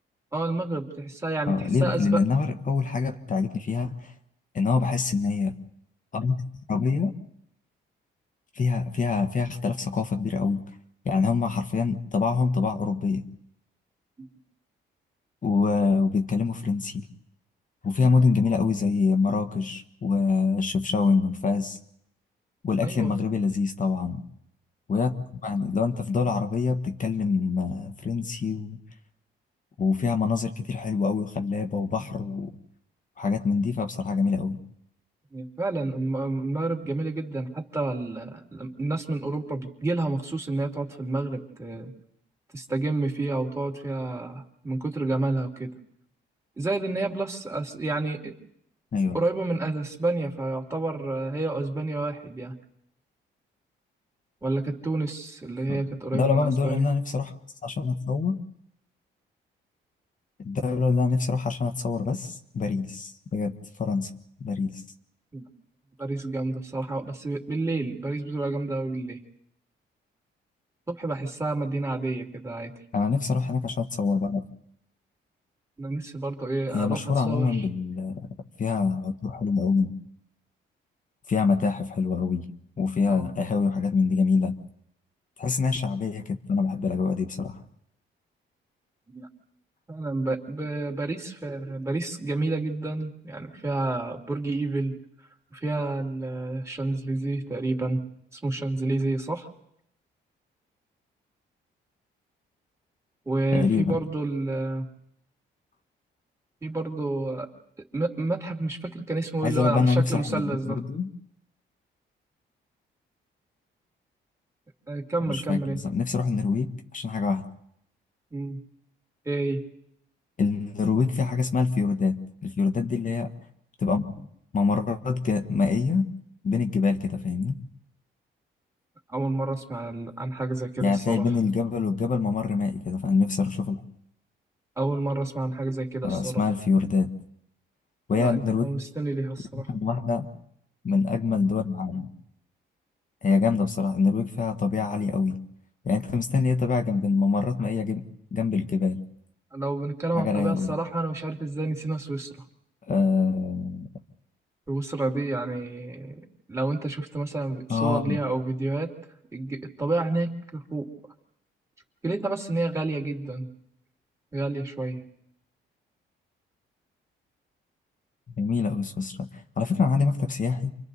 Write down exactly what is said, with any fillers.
اه المغرب تحسها يعني اه ليه؟ تحسها لأن أسبق. المغرب أول حاجة بتعجبني فيها إن هو بحس إن هي أرض عربية، فيها فيها فيها اختلاف ثقافة كبير قوي. يعني هم حرفيا طباعهم طباع أوروبية، و- وبيتكلموا فرنسي. وفيها مدن جميلة قوي زي مراكش وشفشاون والفاس، والأكل أيوة. المغربي لذيذ طبعا. وهي يعني لو أنت في دولة عربية بتتكلم آه، فرنسي، و- وفيها مناظر كتير حلوة قوي وخلابة وبحر وحاجات من دي، فبصراحة جميلة قوي. فعلا الم- المغرب جميلة جدا، حتى ال- الناس من أوروبا بتجيلها مخصوص إن هي تقعد في المغرب ت- تستجم فيها وتقعد فيها من كتر جمالها وكده. زائد إن هي بلس أس- يعني أيوه. قريبة من أسبانيا، فيعتبر هي وأسبانيا واحد يعني. ولا كانت تونس اللي هي كانت قريبة دولة من بقى من الدول اللي أسبانيا. أنا نفسي أروحها بس عشان أتصور، الدولة اللي أنا نفسي أروحها عشان أتصور بس باريس، بجد فرنسا، باريس. باريس جامدة الصراحة، بس بالليل باريس بتبقى جامدة أوي بالليل. الصبح بحسها مدينة عادية كده عادي. أنا نفسي أروح هناك عشان أتصور بقى. أنا نفسي برضه إيه هي أروح مشهورة عموما أتصور. بال فيها عطور حلوة أوي، فيها متاحف حلوة أوي، وفيها اه قهاوي وحاجات من دي جميلة. تحس إنها شعبية كده، أنا بحب الأجواء دي بصراحة. فعلا ب... ب... باريس ف... باريس جميلة جدا يعني، فيها برج إيفل، وفيها الشانزليزيه تقريبا، اسمه الشانزليزيه صح؟ وفي تقريبا. برضه ال... في برضه م... متحف مش فاكر كان اسمه ايه، عايز اللي هو أقول لك بقى على إن أنا شكل نفسي أروح مثلث ده. برضه. آه، كمل مش كمل فاكر انت. بالظبط، نفسي أروح النرويج عشان حاجة واحدة. مم. ايه. النرويج فيها حاجة اسمها الفيوردات. الفيوردات دي اللي هي بتبقى ممرات ج- مائية بين الجبال كده، فاهمني؟ أول مرة أسمع عن عن حاجة زي كده يعني تلاقي بين الصراحة. الجبل والجبل ممر مائي كده، فأنا نفسي أروح أشوف. أول مرة أسمع عن حاجة زي كده اسمها الصراحة. الفيوردات. وهي لا أنت النرويج حمستني ليها الصراحة. واحدة من أجمل دول العالم. هي جامدة بصراحة، النرويج فيها طبيعة عالية قوي. يعني أنت مستني إيه؟ طبيعة جنب الممرات مائية جنب, جنب الجبال. لو بنتكلم عن حاجة الطبيعة رايقة قوي. الصراحة أنا مش عارف إزاي نسينا سويسرا. آه. سويسرا دي يعني لو أنت شفت مثلا صور آه. ليها أو فيديوهات، الج- الطبيعة هناك فوق. مشكلتها بس إن هي غالية جدا، غالية شوية. جميلة أوي سويسرا. على فكرة أنا عندي مكتب سياحي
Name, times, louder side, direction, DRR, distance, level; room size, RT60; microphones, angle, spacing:
voice 1, 0.3-2.2 14.2-14.3 22.8-23.1 35.3-41.9 42.5-45.7 46.6-48.3 49.1-52.5 54.4-56.8 65.3-65.5 66.0-69.2 70.9-72.8 75.8-77.0 77.2-77.6 83.1-83.3 89.1-89.3 89.9-95.0 95.5-98.1 98.3-99.5 103.3-104.9 106.6-107.5 107.9-110.8 114.9-115.8 118.3-118.6 119.2-119.6 129.1-131.3 134.8-136.4 138.1-139.7 149.5-152.4 154.7-156.2 156.5-158.9 159.3-160.9 162.0-163.5 164.3-165.0, right 2 dB, 15° right, 2 dB, 2.8 m, -29 dB
voice 2, 1.5-4.1 4.5-5.6 6.1-7.1 8.5-10.6 11.0-13.2 15.4-17.1 17.8-21.8 22.6-24.2 24.9-25.1 25.4-28.8 29.8-32.5 33.2-34.6 48.9-49.2 55.7-55.8 56.1-57.3 57.6-58.4 60.4-64.1 64.4-64.8 72.9-74.4 76.7-78.3 78.6-79.9 81.3-82.5 82.8-84.5 85.4-87.6 103.5-104.0 109.4-111.1 115.3-117.4 120.4-123.3 123.8-124.3 124.5-126.1 126.4-127.6 130.8-133.8 136.0-137.1 138.1-138.7 139.5-140.3 140.8-142.1 143.2-145.4 145.8-148.0 148.3-149.0 150.1-150.7 152.9-153.9 157.7-158.2 168.3-170.7, left 4 dB, 40° left, 5 dB, 1.4 m, -25 dB
28.5 x 24.0 x 4.1 m, 0.74 s
cardioid pair, 90°, 20 cm